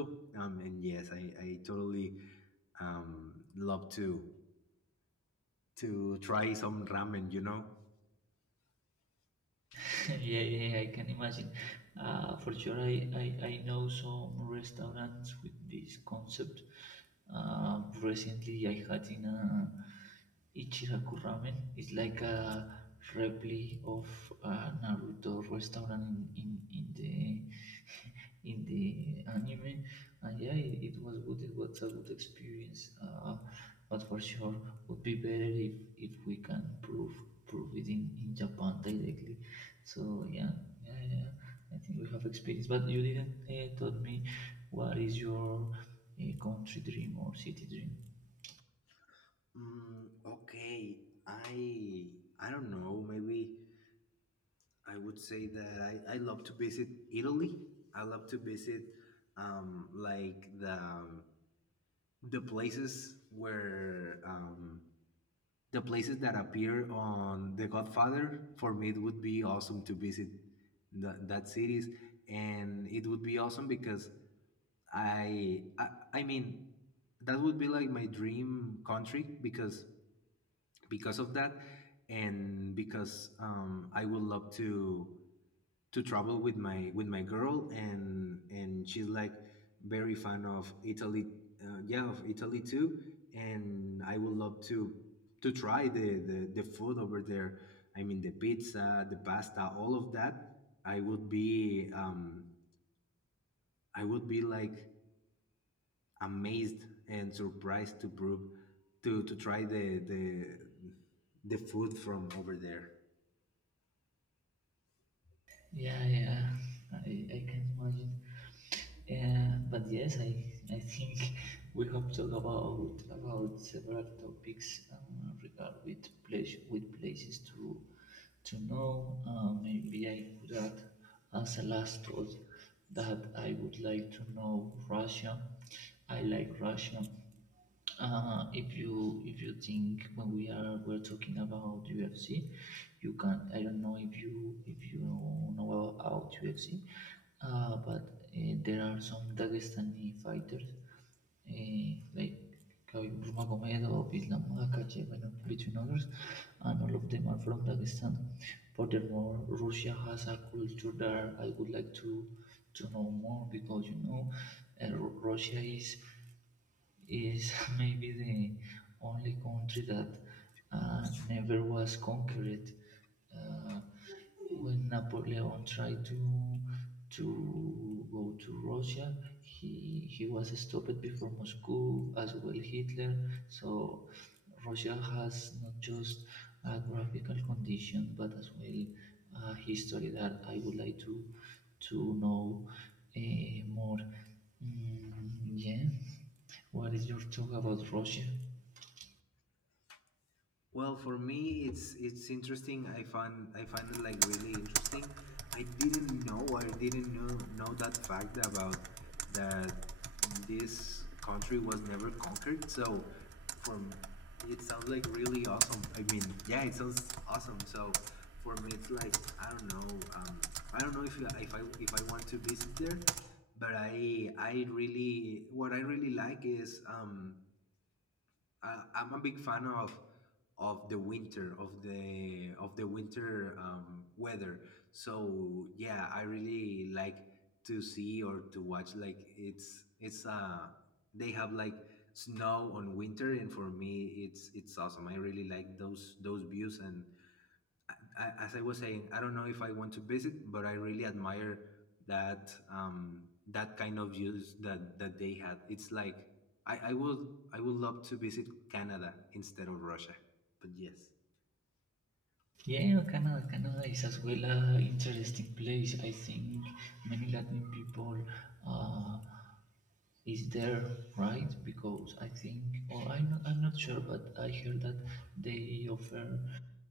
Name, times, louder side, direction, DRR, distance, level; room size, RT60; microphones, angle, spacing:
voice 1, 0.0-2.4 2.7-4.2 5.8-7.6 49.1-49.2 49.5-51.0 51.3-52.1 52.4-53.5 54.9-57.6 57.9-58.8 59.4-61.2 62.2-64.8 65.7-70.3 70.9-74.1 74.9-76.5 77.2-79.8 80.9-85.1 85.9-89.3 89.8-91.3 91.6-92.9 93.3-94.9 95.4-100.4 100.8-102.4 103.9-104.7 106.2-106.7 107.1-108.4 109.0-110.9 111.4-112.9 200.7-208.8 209.3-209.8 210.2-213.2 213.6-214.0 214.4-220.5 220.7-223.0 223.6-227.3 228.6-230.0 230.6-237.2 237.6-240.7 241.1-241.7 242.2-247.0 247.9-251.6 252.1-256.2 256.7-257.3 257.5-260.2 260.6-260.9, left 2 dB, 70° left, 7 dB, 1.2 m, -39 dB
voice 2, 9.7-20.2 20.5-45.9 46.2-48.0 48.4-48.6 115.5-137.1 137.9-151.0 151.4-152.4 152.9-166.2 167.0-173.0 173.3-176.9 177.1-194.3 194.6-196.2 196.5-198.4 198.8-199.1 262.6-269.6 270.3-276.6, right 1 dB, 35° right, 5 dB, 1.1 m, -39 dB
Computer keyboard, 203.7-223.2, right 8 dB, 50° right, 0.7 m, -42 dB
29.5 x 18.0 x 2.4 m, 0.91 s
head